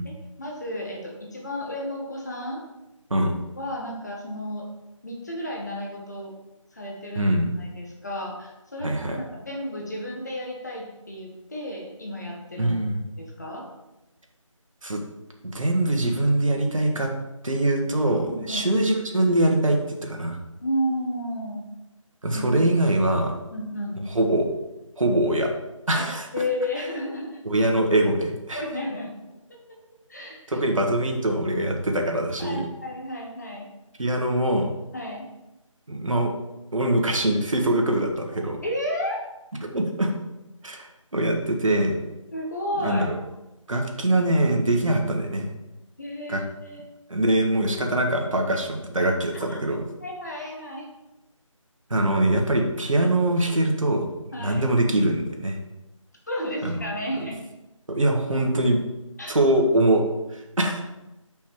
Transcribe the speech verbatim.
え、まず、えっと、一番上のお子さんうん。は、なんかその、みっつぐらい習い事されてるじゃうん。ないですか。それはなんかはいはい。全部自分でやりたいって言って、今やってるんうん。ですか？ふ、全部自分でやりたいかっていうと、うん。習字は自分でやりたいって言ったかな。うーん。なるそれ以外は、うんうん。ほぼ、ほぼ親。ええ。親のエゴね。特にバドミントンは俺がやってたからだはいし、はいはいはい。ピアノも、はい。まあ、俺昔吹奏楽部だったんだけど、ええ！やってて、すごい。なんだろう。楽器がね、できなかったんだよね。へ楽え。で、もう仕方なくパーカッションって打楽器やってたんだけど、はいはいはい。あのね、やっぱりピアノを弾けるとはい。何でもできるんだよね。そうですかあの、ね。いや、本当にそう思う。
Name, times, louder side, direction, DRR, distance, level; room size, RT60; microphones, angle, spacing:
voice 1, 0.0-2.6 3.6-4.7 5.0-6.3 6.7-12.8 13.2-13.7 18.3-18.7 20.6-21.6 22.3-22.5 23.5-24.0 25.9-26.0 26.3-27.4 28.5-29.2 29.5-29.8 30.1-30.6 32.4-33.7 34.9-35.3 38.3-39.2 42.3-43.1 46.0-46.8 49.3-49.6 50.0-50.9 54.3-54.6 56.3-57.4 59.2-59.4, equal, 30° left, -1 dB, 1.1 m, -32 dB
voice 2, 7.2-7.5 8.8-9.2 12.6-13.0 14.8-15.0 15.4-17.1 17.4-20.4 22.2-23.3 24.1-24.5 25.0-25.5 25.9-26.3 27.4-28.6 30.5-32.7 34.0-34.7 35.9-36.3 36.7-38.6 39.6-40.1 40.6-42.0 42.8-43.1 43.7-45.5 46.3-46.4 47.1-49.8 51.9-54.1 54.4-55.6 56.6-56.8 57.9-58.8 59.3-60.0 60.3-60.8, right 1 dB, 70° right, 2 dB, 1.3 m, -23 dB
5.5 x 4.7 x 4.5 m, 0.98 s
figure-of-eight pair, 175°, 17 cm